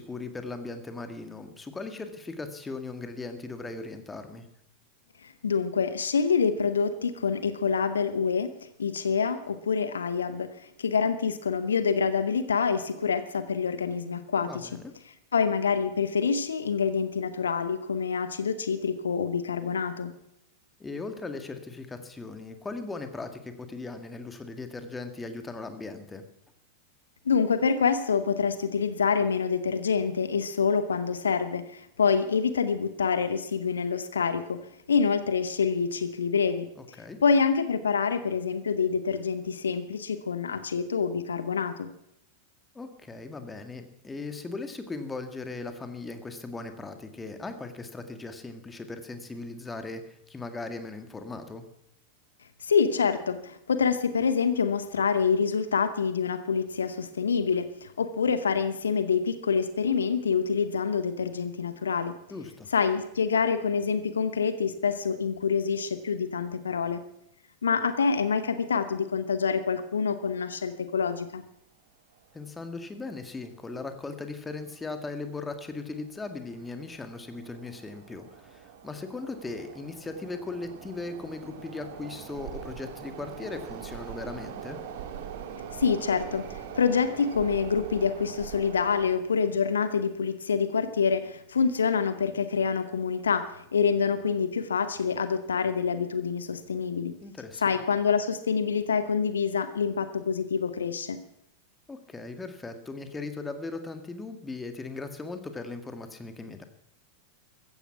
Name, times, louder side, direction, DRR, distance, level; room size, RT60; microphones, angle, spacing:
voice 1, 0.0-4.5 14.4-14.9 20.8-26.2 36.8-37.2 42.7-51.7 62.3-62.7 72.3-84.8 97.2-97.8 101.9-106.6, left 3 dB, 10° left, 8 dB, 2.0 m, -38 dB
voice 2, 5.2-8.5 8.8-14.7 15.3-20.1 27.2-34.6 34.9-36.7 37.2-41.9 52.6-62.2 62.7-67.0 67.6-71.4 85.7-97.1 97.6-101.2, left 6 dB, 70° left, 12 dB, 1.0 m, -26 dB
sound 1, 72.2-72.3 72.6-72.7 73.5-73.7 74.0-74.1 74.7-75.0 75.5-89.1, right 8 dB, 50° right, 2.1 m, -42 dB
15.0 x 14.5 x 6.0 m, 0.76 s
figure-of-eight pair, 90°, 0 cm